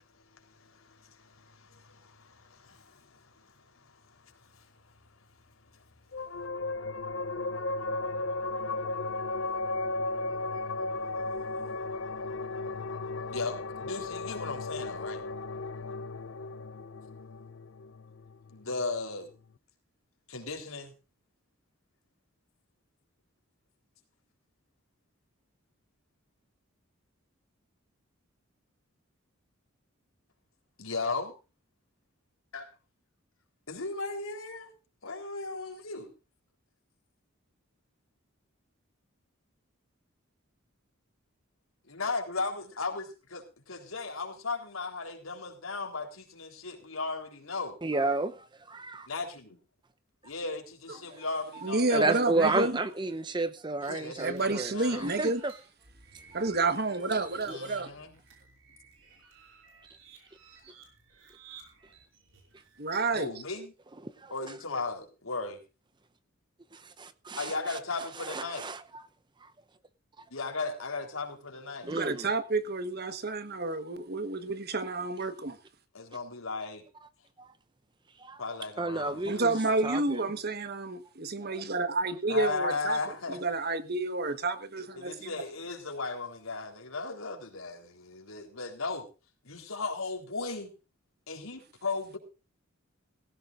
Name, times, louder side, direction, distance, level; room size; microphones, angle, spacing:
voice 1, 0.0-4.9 5.7-5.8 13.3-15.2 18.5-19.3 20.3-20.9 30.8-31.3 32.5-32.7 33.7-34.7 35.0-36.1 41.8-47.8 49.1-49.6 50.2-52.1 52.5-52.7 53.8-55.1 57.4-58.1 63.1-63.7 64.3-65.6 67.3-68.7 70.3-71.9 75.9-76.8 78.4-79.8 82.3-83.4 84.9-89.1 89.4-90.7 91.3-92.2, left 3 dB, 85° left, 3.8 m, -36 dB
sound 1, 6.1-19.0, left 3 dB, 65° left, 0.6 m, -35 dB
voice 2, 47.8-49.1 51.1-51.2 51.9-55.5 57.5-57.6 64.0-64.3 66.7-67.8 68.2-69.0 69.4-69.5 71.9-72.3 77.4-77.5 78.2-78.4 78.8-79.5 79.8-80.2 81.5-81.6, right 2 dB, 20° right, 0.7 m, -32 dB
voice 3, 51.6-52.8 54.2-55.4 56.3-57.9 62.8-63.3 71.8-75.6 79.2-83.0 83.3-85.4, right 3 dB, 50° right, 1.3 m, -30 dB
sound 2, 54.2-63.1, right 5 dB, 70° right, 5.6 m, -55 dB
18.0 x 16.0 x 2.5 m
head